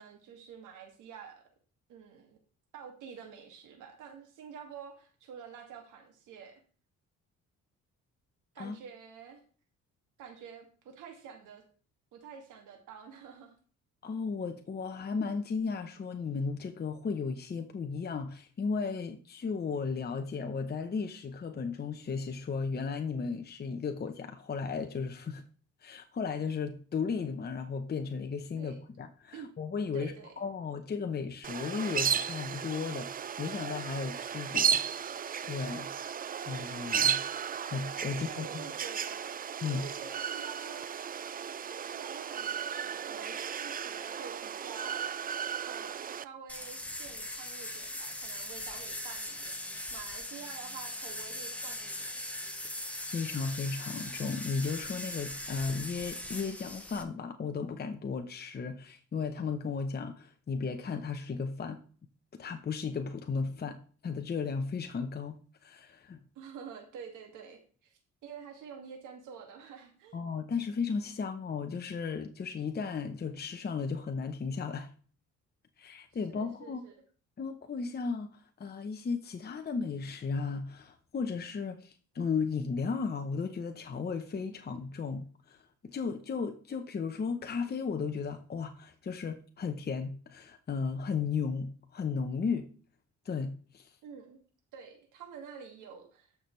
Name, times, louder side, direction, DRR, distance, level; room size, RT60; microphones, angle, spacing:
voice 1, 0.0-1.4 1.9-2.4 2.7-6.6 8.5-9.4 10.2-11.6 12.1-13.6 28.6-28.8 29.3-29.5 29.9-30.3 38.1-39.4 39.7-40.9 41.8-45.3 45.6-49.6 49.9-52.1 66.4-70.2 76.3-76.9 94.0-94.4 94.7-96.3, right 7 dB, 90° right, 2 dB, 2.2 m, -48 dB
voice 2, 14.0-25.4 25.8-35.2 35.5-35.9 36.5-37.2 37.7-38.6 39.6-39.8 53.1-61.8 62.4-63.8 64.0-65.4 65.6-66.2 70.1-74.9 75.8-76.8 77.4-85.6 85.9-92.7 93.2-93.9, left 5 dB, 35° left, 6 dB, 0.9 m, -35 dB
sound 1, 31.4-46.2, right 8 dB, 30° right, 0.4 m, -34 dB
sound 2, 46.5-57.0, left 1 dB, 5° left, 1.4 m, -40 dB
13.5 x 6.1 x 3.2 m, 0.42 s
cardioid pair, 90°, 30 cm